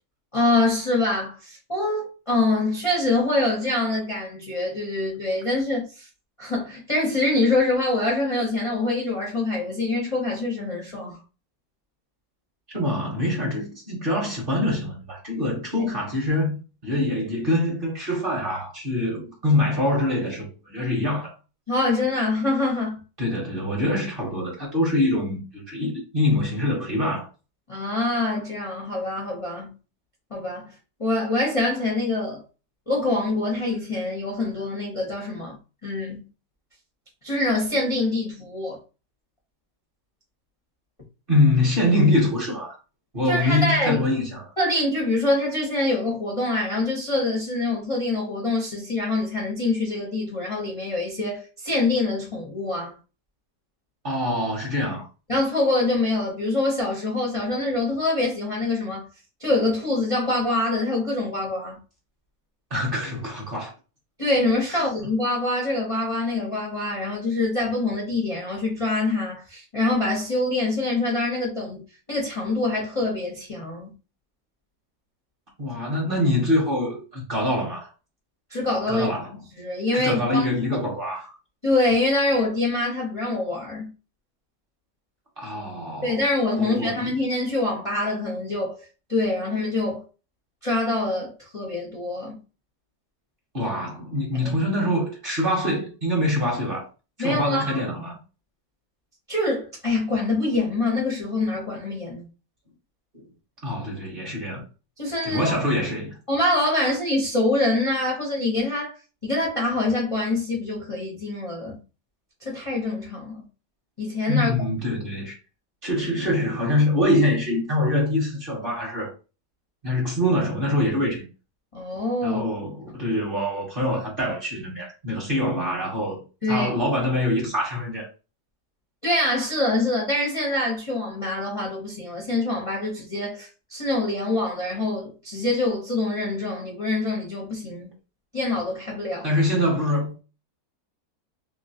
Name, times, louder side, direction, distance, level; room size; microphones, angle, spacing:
voice 1, 0.3-6.1 6.4-11.2 21.7-23.0 27.7-29.7 30.3-30.7 31.0-32.4 32.9-35.6 35.8-36.2 37.2-38.8 43.2-44.0 44.6-52.9 55.3-59.1 59.4-61.8 64.2-71.8 72.1-73.9 78.5-79.1 79.6-80.8 81.6-83.9 86.0-90.0 90.6-92.4 94.4-94.5 97.2-97.9 99.3-102.3 105.0-105.6 106.3-108.9 109.2-111.8 112.4-113.4 114.0-114.5 121.7-122.4 126.4-126.7 129.0-137.9 138.3-139.3, left 2 dB, 35° left, 0.5 m, -25 dB
voice 2, 12.7-16.6 16.8-21.3 23.2-27.3 41.3-42.8 43.1-44.5 54.0-55.1 62.7-63.7 64.7-64.9 75.6-77.9 78.9-79.3 79.9-81.3 85.4-86.2 86.6-87.1 93.5-96.9 97.2-98.2 103.6-104.6 105.2-106.2 114.3-115.3 115.8-119.1 119.8-121.3 122.2-126.2 126.5-128.1 139.2-140.2, left 1 dB, 35° right, 1.0 m, -24 dB
3.0 x 2.8 x 2.8 m
omnidirectional pair, 1.9 m